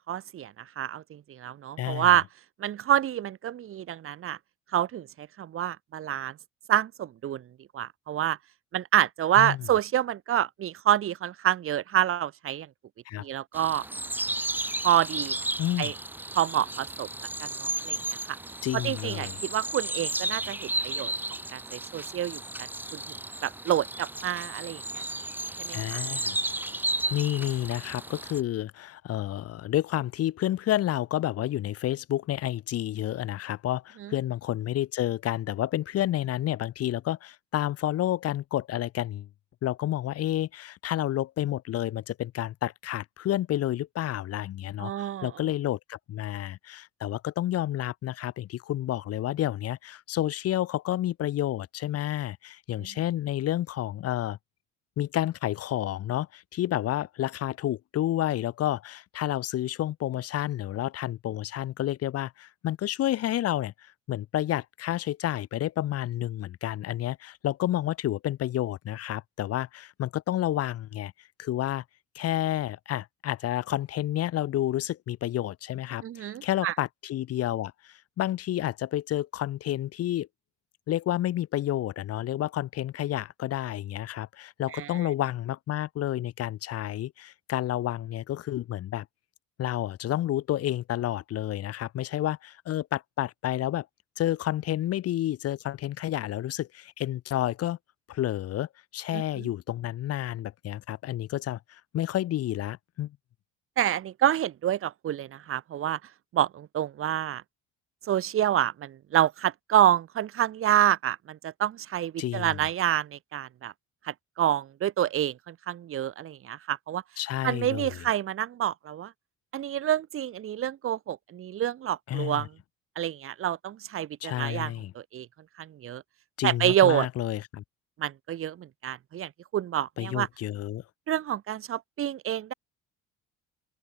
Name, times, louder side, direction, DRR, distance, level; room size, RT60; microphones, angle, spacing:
voice 1, 0.1-2.2 2.6-4.4 4.7-6.3 6.7-7.4 7.7-8.4 8.7-12.7 13.2-13.8 14.8-15.4 15.8-15.9 16.4-17.1 17.4-18.4 18.7-21.1 21.5-22.7 22.9-23.0 23.4-25.0 25.6-26.0 34.0-34.1 44.8-45.3 76.0-76.7 84.7-84.9 99.1-99.4 103.8-106.0 106.3-107.4 108.1-113.7 114.1-117.0 117.4-119.1 119.5-122.5 123.0-125.3 125.6-126.0 126.4-127.1 128.0-130.3 131.1-132.5, right 11 dB, 50° right, 2.2 m, -27 dB
voice 2, 1.8-2.1 9.4-9.6 13.1-13.2 15.6-15.9 18.6-19.4 25.7-26.4 27.1-39.3 39.6-54.4 55.0-63.7 64.1-71.1 71.4-71.8 72.1-80.3 80.9-89.1 89.6-93.9 94.2-97.8 98.1-103.2 112.2-112.6 117.2-118.0 122.1-122.5 124.2-124.9 126.4-127.6 130.0-130.8, left 13 dB, 55° left, 2.1 m, -30 dB
sound 1, 13.5-28.4, right 1 dB, 5° right, 7.7 m, -33 dB
open air
cardioid pair, 155°, 29 cm